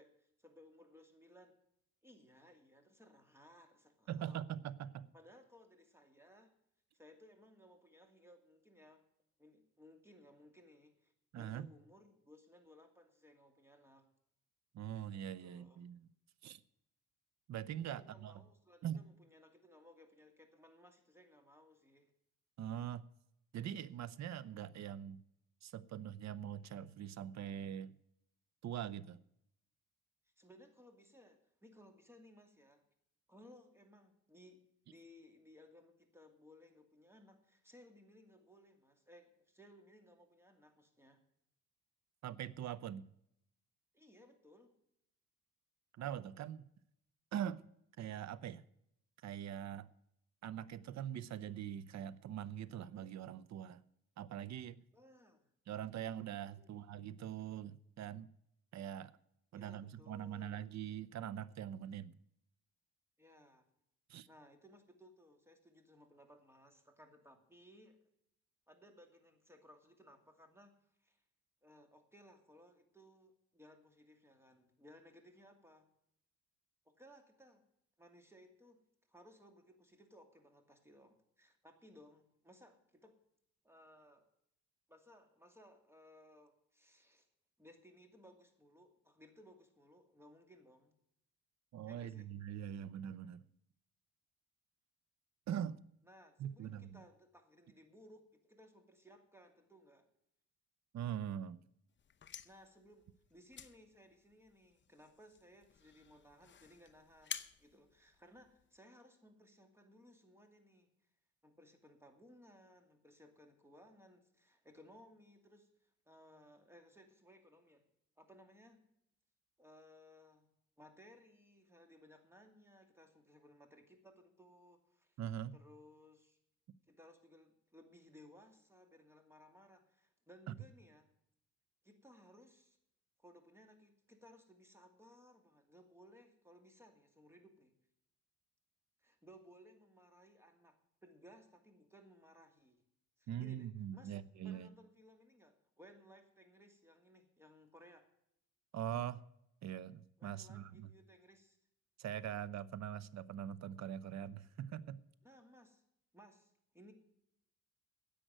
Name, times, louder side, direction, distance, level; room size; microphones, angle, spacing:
voice 1, 0.0-1.5 2.0-4.4 5.1-6.5 6.9-9.0 9.4-14.1 15.4-15.8 17.9-22.1 30.2-32.8 33.3-34.6 34.9-41.2 43.9-44.7 54.9-55.5 56.5-56.7 59.5-60.6 63.2-63.7 64.3-68.0 68.7-71.2 71.6-75.9 76.9-77.6 78.0-78.8 79.1-83.2 83.6-84.3 84.9-87.3 87.6-90.9 91.8-92.3 96.0-100.1 102.4-110.9 111.4-117.8 118.2-118.8 119.6-120.5 120.8-125.2 125.5-126.4 126.9-131.1 131.8-132.8 133.2-137.7 139.0-142.8 143.2-144.2 144.4-148.1 150.2-151.6 155.2-155.8 156.1-156.9, equal, 10° right, 2.4 m, -62 dB
voice 2, 4.1-5.1 11.3-11.7 14.7-16.1 16.4-16.6 17.5-18.3 18.8-19.0 22.6-23.0 23.5-25.2 25.6-27.9 28.6-29.2 42.2-43.1 46.0-46.7 47.3-47.6 48.0-48.6 49.2-49.9 50.4-53.8 54.2-54.8 55.7-58.3 58.7-59.1 59.5-62.2 64.1-64.3 91.7-93.4 95.5-95.8 96.4-97.0 100.9-101.6 125.2-125.6 130.5-130.6 143.3-144.7 148.7-149.2 149.6-150.9 152.0-155.0, right 10 dB, 65° right, 0.7 m, -43 dB
sound 1, 102.0-108.8, left 8 dB, 40° left, 0.8 m, -52 dB
10.0 x 7.8 x 9.1 m
cardioid pair, 90°, 30 cm